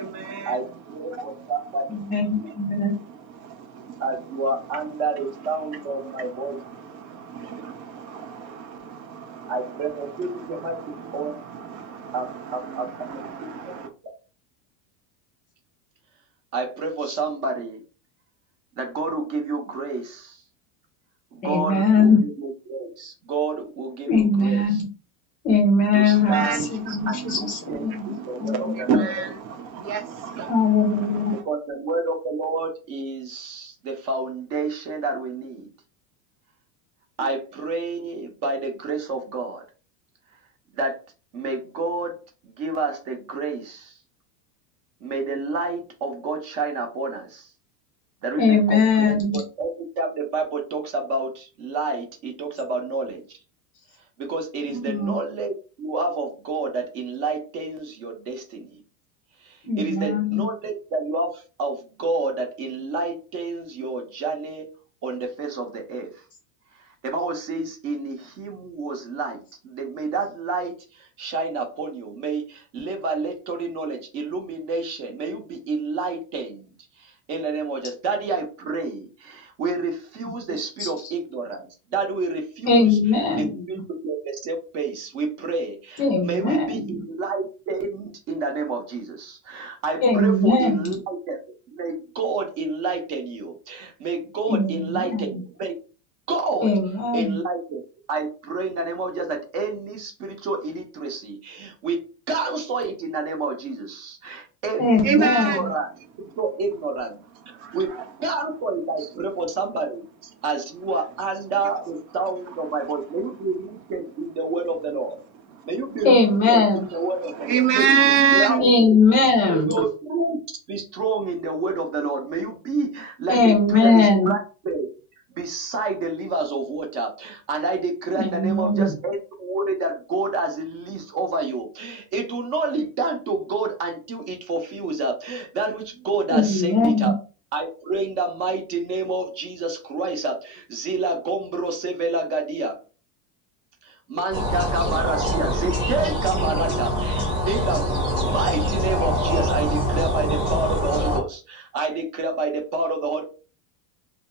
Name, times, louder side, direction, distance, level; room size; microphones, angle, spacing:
voice 1, 0.0-0.6 1.1-1.5 3.1-4.0 5.7-9.8 10.1-13.9 26.1-31.4 105.0-105.7 107.5-108.1 109.0-109.1 115.6-115.7 117.4-118.6, right 7 dB, 80° right, 0.9 m, -27 dB
voice 2, 0.9-1.8 4.0-6.6 9.5-11.3 12.1-13.5 16.5-17.8 18.8-20.4 21.3-24.8 25.9-26.7 27.1-27.8 28.1-29.1 31.4-35.7 37.2-39.6 40.7-41.0 41.3-42.2 42.6-43.9 45.0-47.5 48.2-53.2 54.2-58.8 59.4-64.7 65.0-66.1 67.0-76.7 77.0-83.0 83.4-83.8 84.0-91.4 91.7-95.7 96.3-96.7 97.1-97.8 98.1-105.9 106.4-107.2 107.7-107.9 108.2-110.1 110.4-115.2 115.7-117.9 118.3-119.0 119.4-120.4 120.7-124.4 124.6-124.9 125.4-137.1 137.5-142.8 143.8-153.2, right 3 dB, 50° right, 1.0 m, -28 dB
voice 3, 1.9-2.9 21.4-22.2 24.1-24.9 25.4-26.4 26.7-29.0 30.5-31.3 48.4-49.4 54.7-55.2 59.6-60.4 80.8-80.9 82.7-83.7 86.0-87.0 90.0-91.0 94.5-95.4 96.6-97.4 104.8-105.7 116.0-116.8 118.6-119.7 123.3-124.3 128.2-128.9 136.3-137.1, left 3 dB, 20° left, 0.4 m, -20 dB
sound 1, 144.3-151.2, equal, 10° right, 0.8 m, -24 dB
2.7 x 2.1 x 3.2 m
supercardioid pair, 170°, 49 cm